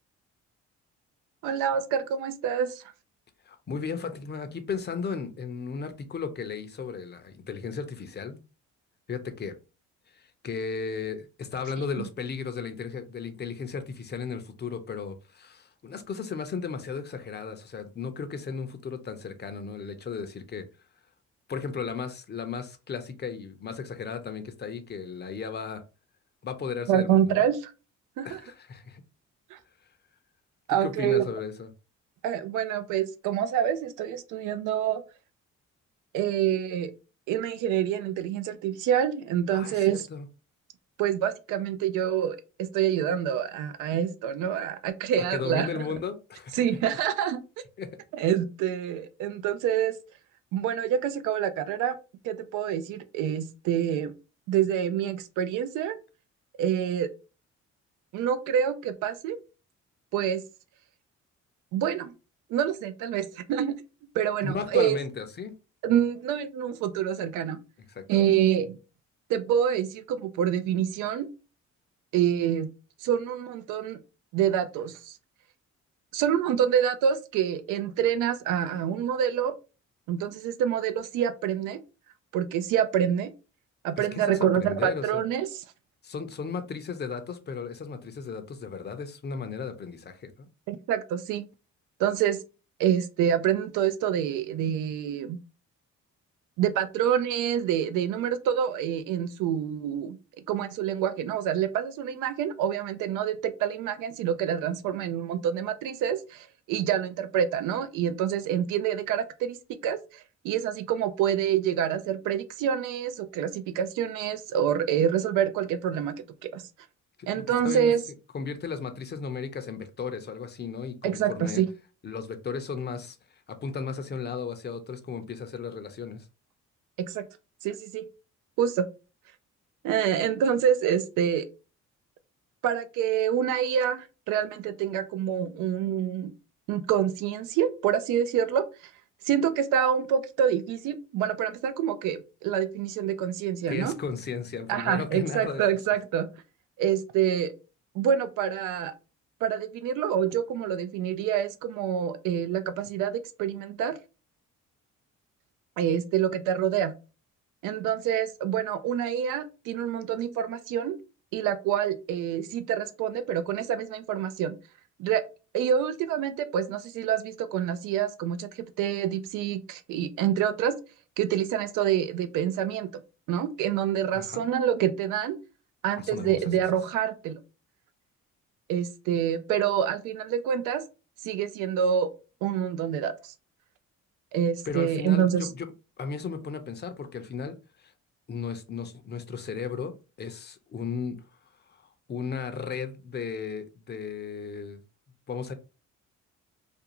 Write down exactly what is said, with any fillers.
Hola Oscar, ¿cómo estás? Muy bien, Fátima. Aquí pensando en, en un artículo que leí sobre la inteligencia artificial. Fíjate que, que estaba hablando de los Sí. peligros de la, inteligen- de la inteligencia artificial en el futuro, pero unas cosas se me hacen demasiado exageradas. O sea, no creo que sea en un futuro tan cercano, ¿no? El hecho de decir que, por ejemplo, la más, la más clásica y más exagerada también que está ahí, que la I A va, va a apoderarse ¿La del mundo, ¿no? contras? ¿Tú qué Ok. opinas sobre eso? Eh, bueno, pues como sabes, estoy estudiando eh, una ingeniería en inteligencia artificial, Ah, es entonces, cierto. pues básicamente yo estoy ayudando a, a esto, ¿no? A, a ¿A que domine el crearla. mundo? Sí. Este, entonces, bueno, ya casi acabo la carrera. ¿Qué te puedo decir? Este, desde mi experiencia, eh, no creo que pase, pues. Bueno, no lo sé, tal vez. Pero No bueno, es, actualmente, ¿así? mm, no en un futuro cercano. Exactamente. Eh, te puedo decir como por definición, eh, son un montón de datos. Son un montón de datos que entrenas a, a un modelo. Entonces este modelo sí aprende, porque sí aprende, Es que aprende a eso es reconocer aprender, o sea, patrones. son, son matrices de datos, pero esas matrices de datos de verdad es una manera de aprendizaje, ¿no? Exacto, sí. Entonces, este, aprenden todo esto de, de de patrones, de, de números, todo eh, en su, como en su lenguaje, ¿no? O sea, le pasas una imagen, obviamente no detecta la imagen, sino que la transforma en un montón de matrices y ya lo interpreta, ¿no? Y entonces entiende de características y es así como puede llegar a hacer predicciones o clasificaciones o eh, resolver cualquier problema que tú quieras. Está bien, es Entonces, que convierte las matrices numéricas en vectores o algo así, ¿no? Y exacto, conforme sí. los vectores son más, apuntan más hacia un lado o hacia otro, es como empieza a hacer las relaciones. Exacto. Sí, sí, sí. Justo. Eh, entonces, este, para que una I A realmente tenga como un, un conciencia, por así decirlo, siento que está un poquito difícil. Bueno, para empezar, como que la definición de conciencia, ¿Qué es ¿no? conciencia? Ajá, Primero que exacto, nada. exacto. Este, bueno, para, para definirlo, o yo como lo definiría, es como eh, la capacidad de experimentar este, lo que te rodea. Entonces, bueno, una I A tiene un montón de información y la cual eh, sí te responde, pero con esa misma información. Re- y últimamente, pues no sé si lo has visto con las I As como ChatGPT, DeepSeek y entre otras, que utilizan esto de, de pensamiento, ¿no? Que en donde Ajá. razonan lo que te dan Ah, son antes de, hermosas de esas. arrojártelo. Este, pero al final de cuentas, sigue siendo un montón de datos. Pero al Este, final, yo, entonces, yo, a mí eso me pone a pensar, porque al final nues- nos- nuestro cerebro es un, una red de, de, vamos a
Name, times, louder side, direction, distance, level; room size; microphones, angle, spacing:
voice 1, 1.4-2.8 12.0-12.1 26.9-27.7 28.2-28.4 29.5-29.6 30.7-31.2 32.2-35.0 36.1-36.9 37.3-40.0 41.0-45.8 46.5-47.4 48.1-50.0 50.5-52.0 52.2-54.1 54.5-56.0 56.6-57.1 58.1-59.4 60.1-60.4 61.7-62.1 62.5-63.8 64.1-65.0 65.8-67.6 68.1-68.8 69.3-71.3 72.1-72.7 73.0-74.0 74.3-75.2 76.1-79.6 80.1-81.8 82.3-83.3 83.8-85.5 90.7-91.4 92.0-92.4 92.8-95.4 96.6-100.2 100.5-109.6 109.8-116.6 117.3-118.0 121.0-121.7 127.0-127.3 127.6-128.1 128.6-128.9 129.8-131.5 132.6-136.3 136.7-138.6 139.2-143.9 144.7-146.3 146.8-147.5 147.9-148.9 149.4-154.0 155.8-156.9 157.6-161.0 161.3-164.6 165.0-165.2 165.5-170.8 171.2-172.9 173.3-175.4 175.8-177.4 178.7-180.8 181.2-182.1 182.4-183.3 184.3-185.5, right 9 dB, 90° right, 0.5 m, -27 dB
voice 2, 3.5-8.4 9.1-9.5 10.1-20.7 21.5-25.8 26.4-27.5 28.2-29.0 30.8-31.7 39.5-40.3 45.2-46.6 47.8-47.9 64.4-65.6 67.9-68.4 84.0-85.2 86.0-90.5 117.2-117.9 118.3-121.6 122.0-123.2 123.5-126.3 143.7-145.6 174.1-174.4 176.0-176.4 184.7-185.7 186.0-187.9 188.3-191.2 191.7-194.8 195.3-195.5, left 5 dB, 35° left, 0.5 m, -35 dB
2.5 x 2.3 x 2.8 m
cardioid pair, 90°, 30 cm